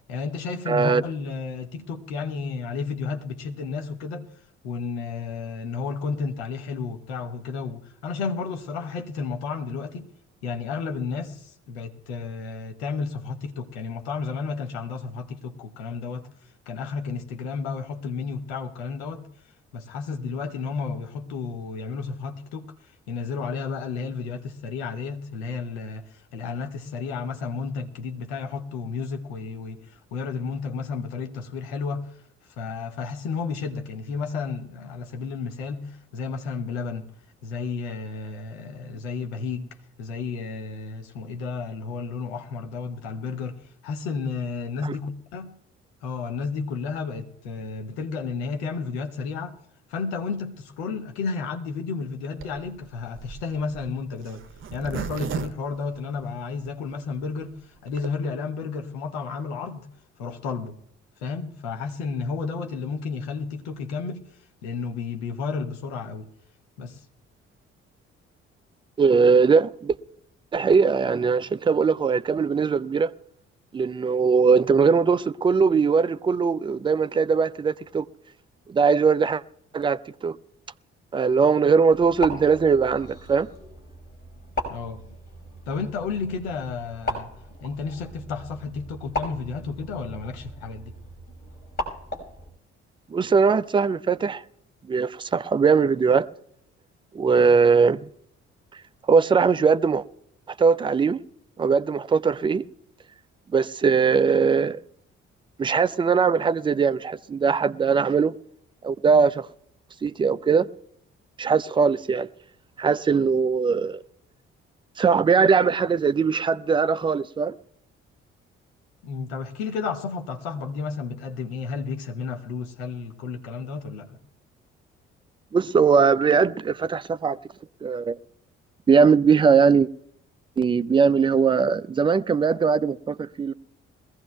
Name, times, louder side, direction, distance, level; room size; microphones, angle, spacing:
voice 1, 0.1-4.3 4.6-10.1 10.4-19.3 19.7-32.2 32.6-37.1 37.4-39.7 40.0-45.6 46.0-49.6 49.9-54.4 54.7-59.9 60.2-60.8 61.2-64.2 64.6-66.3 66.8-67.0 84.7-85.0 85.7-87.3 87.6-90.9 119.0-124.2, left 5 dB, 65° left, 1.1 m, -32 dB
voice 2, 0.7-1.0 44.8-44.9 69.0-70.0 70.5-73.1 73.7-78.1 78.7-79.4 79.7-80.4 81.1-83.5 93.1-94.4 94.9-96.3 97.1-98.0 99.1-100.0 100.5-101.2 101.6-102.7 103.5-104.8 105.6-108.3 108.8-109.5 110.0-110.7 111.4-112.3 112.8-114.0 115.0-117.6 125.5-127.4 127.8-128.2 128.9-129.9 130.6-133.5, right 5 dB, 15° right, 0.4 m, -20 dB
Zipper (clothing), 52.3-56.7 57.2-57.3 57.4-57.5 57.7-58.1, right 6 dB, 35° right, 0.8 m, -35 dB
sound 1, 81.9-92.5, left 1 dB, 25° left, 5.4 m, -36 dB
21.5 x 16.0 x 2.3 m
figure-of-eight pair, 45°, 35 cm